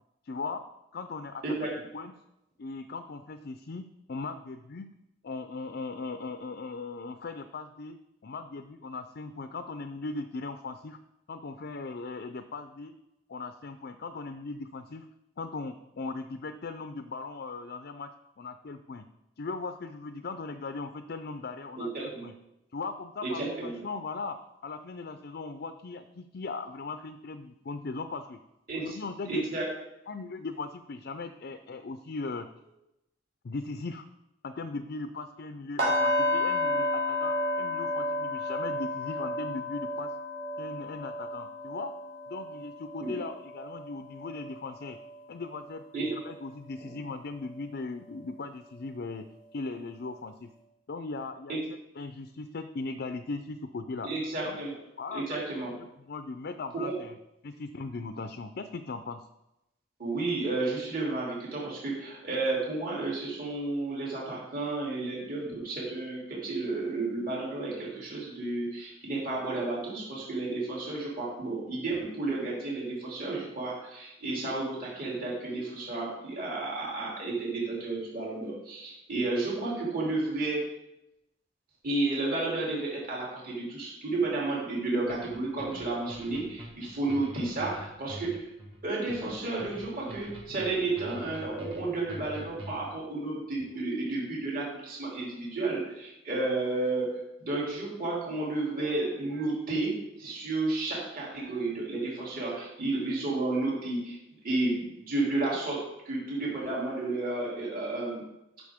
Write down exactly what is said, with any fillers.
Tu vois, quand on est attaquant de pointe et quand on fait ceci, on marque des buts, on, on, on, on, on, on fait des passes D, on marque des buts, on a cinq points. Quand on est milieu de terrain offensif, quand on fait euh, des passes D, on a cinq points. Quand on est milieu défensif, quand on, on récupère tel nombre de ballons euh, dans un match, on a tel point. Tu veux voir ce que je veux dire? Quand on est gardien, on fait tel nombre d'arrêts, on a tel point. Tu vois, comme ça, par réflexion, voilà, à la fin de la saison, on voit qui, qui, qui a vraiment fait une très bonne saison parce que aujourd'hui, on sait qu'un milieu défensif ne peut jamais être est, est aussi euh, décisif en termes de pied de passe qu'un milieu offensif. Et un milieu attaquant, un milieu offensif ne peut jamais être décisif en termes de pied de passe qu'un un attaquant. Tu vois? Donc, il y a ce côté-là également du, au niveau des défenseurs. Un défenseur ne peut jamais être aussi décisif en termes de but de, de pas décisif euh, que les, les joueurs offensifs. Donc, il y a, il y a cette injustice, cette inégalité sur ce côté-là. Exactement. Voilà, Exactement. Pour moi, de mettre en place un, un système de notation. Qu'est-ce que tu en penses? Oui, euh, je suis d'accord avec toi parce que euh, pour moi, euh, ce sont les attaquants et les deux. C'est un, comme si le, le, le ballon d'or est quelque chose de, qui n'est pas abordable à tous parce que les défenseurs, je crois, bon, idem pour les gardiens, les défenseurs, je crois, et ça remonte à quelle date que le défenseur a, a, a été détenteur du ballon d'or. Et euh, je crois que pour le vrai, et le ballon d'or devrait être à la portée de tous, tout dépendamment de, de leur catégorie, comme tu l'as mentionné, il faut noter ça parce que un défenseur, je crois que ces derniers temps, hein, on donne le ballon d'or par rapport au nombre de, de, de buts de l'accomplissement individuel. Euh, donc, je crois qu'on devrait noter sur chaque catégorie. Donc, les défenseurs, ils, ils seront notés et de, de la sorte que tout dépendamment de leur, euh,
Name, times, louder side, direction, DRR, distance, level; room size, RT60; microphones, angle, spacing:
voice 1, 0.2-0.7 0.9-1.6 1.9-2.1 2.6-4.9 5.2-11.0 11.3-12.9 13.3-15.1 15.4-19.1 19.4-22.3 22.7-28.4 28.7-29.4 30.1-32.5 33.4-34.0 34.4-40.1 40.6-41.9 42.3-45.0 45.3-49.3 49.5-50.5 50.9-54.1 54.4-54.6 55.0-55.3 55.8-57.1 57.4-59.3, left 3 dB, 55° left, 8 dB, 0.5 m, -38 dB
voice 2, 21.8-22.3 23.2-23.8 28.7-29.0 29.3-29.6 43.0-43.2 45.9-46.1 46.8-46.9 54.0-54.7 55.1-55.7 56.8-56.9 60.0-80.7 81.8-88.5 88.8-97.1 97.4-104.2 104.4-108.2, right 2 dB, 50° right, -5 dB, 2.9 m, -32 dB
sound 1, 35.8-45.7 46.0-46.3 46.8-46.9, left 1 dB, 75° right, 3.4 m, -32 dB
sound 2, 85.1-93.0, equal, 30° right, 1.4 m, -45 dB
11.5 x 6.2 x 3.6 m, 0.89 s
head